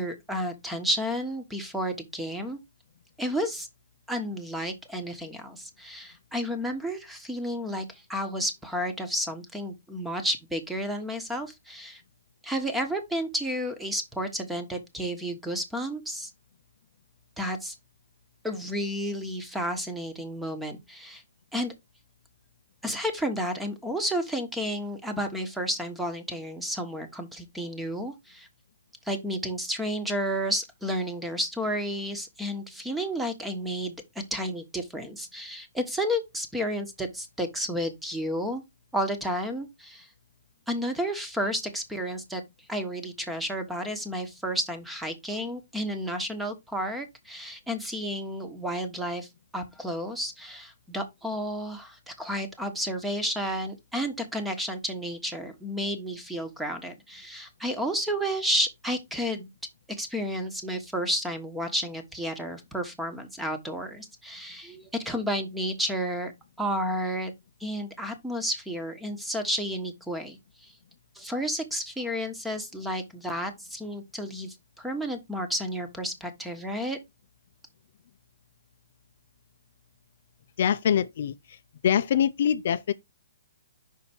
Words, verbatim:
uh, tension before the game. It was unlike anything else. I remember feeling like I was part of something much bigger than myself. Have you ever been to a sports event that gave you goosebumps? That's a really fascinating moment. And aside from that, I'm also thinking about my first time volunteering somewhere completely new, like meeting strangers, learning their stories, and feeling like I made a tiny difference. It's an experience that sticks with you all the time. Another first experience that I really treasure about is my first time hiking in a national park and seeing wildlife up close. The awe, the quiet observation, and the connection to nature made me feel grounded. I also wish I could experience my first time watching a theater performance outdoors. It combined nature, art, and atmosphere in such a unique way. First experiences like that seem to leave permanent marks on your perspective, right? Definitely, definitely, definitely.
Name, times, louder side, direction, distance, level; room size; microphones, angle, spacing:
voice 1, 0.0-2.6 3.2-3.7 4.1-12.0 12.4-16.3 17.4-17.7 18.4-21.2 21.5-21.7 22.8-28.5 29.0-33.9 34.3-38.6 38.9-40.1 40.7-42.4 42.7-59.5 60.0-66.3 66.6-67.3 67.6-70.7 71.1-77.0, equal, 5° right, 1.2 m, -31 dB
voice 2, 80.6-81.6 81.8-82.9, left 9 dB, 60° left, 0.5 m, -24 dB
5.6 x 4.1 x 4.3 m
hypercardioid pair, 135°, 0 cm